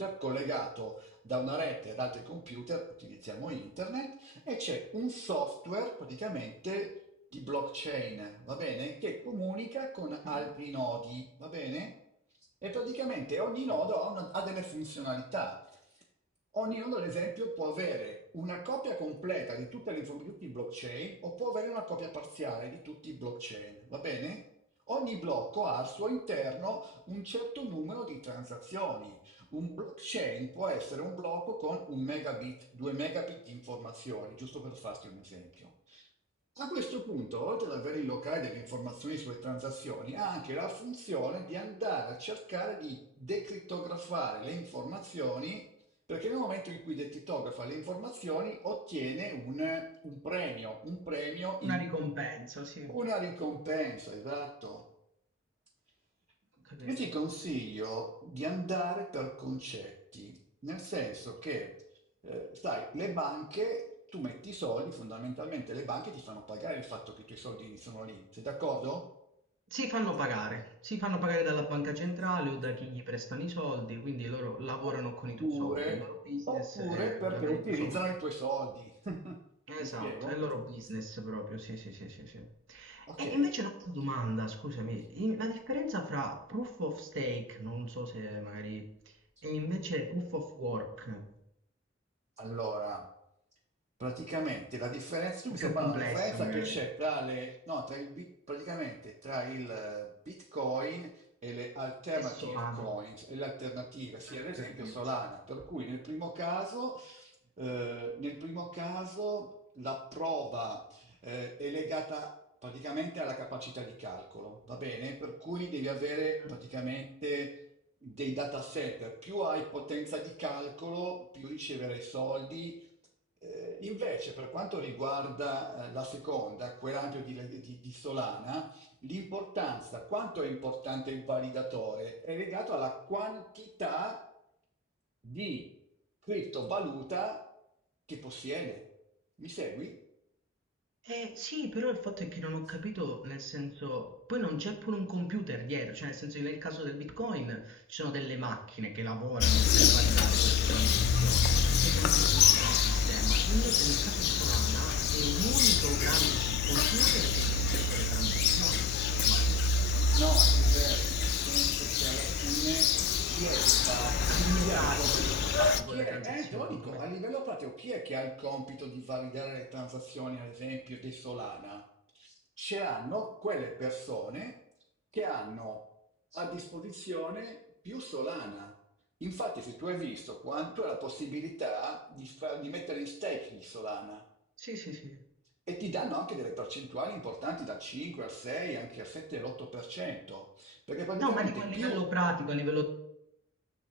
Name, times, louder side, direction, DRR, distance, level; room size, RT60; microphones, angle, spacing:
voice 1, 0.0-6.9 7.3-11.9 12.6-15.6 16.5-24.4 24.9-36.1 36.6-45.6 46.1-51.8 52.9-54.8 56.8-60.4 60.6-61.7 62.2-69.0 74.8-74.9 75.4-76.0 76.5-79.4 79.8-80.3 83.1-83.4 92.4-93.0 94.0-107.3 107.6-109.5 109.7-112.3 112.6-117.5 118.0-122.7 123.4-134.2 135.2-135.6 136.2-137.4 138.1-138.8 139.4-139.9 159.9-164.2 164.6-165.4 165.9-171.8 172.1-174.5 175.1-175.8 176.3-177.6 177.8-178.7 179.2-184.2 185.7-192.0, right 2 dB, 35° right, 0 dB, 0.6 m, -37 dB
voice 2, 51.6-52.9 56.6-57.1 69.7-78.0 79.7-88.8 89.4-91.2 95.6-96.7 102.2-102.9 104.3-104.9 141.0-159.6 164.3-166.2 166.5-167.0 184.6-185.2 191.2-192.8, equal, 85° right, 5 dB, 1.0 m, -36 dB
Bird vocalization bird call bird song, 149.4-165.8, left 6 dB, 55° left, 0.3 m, -26 dB
7.1 x 6.3 x 3.0 m, 0.78 s
head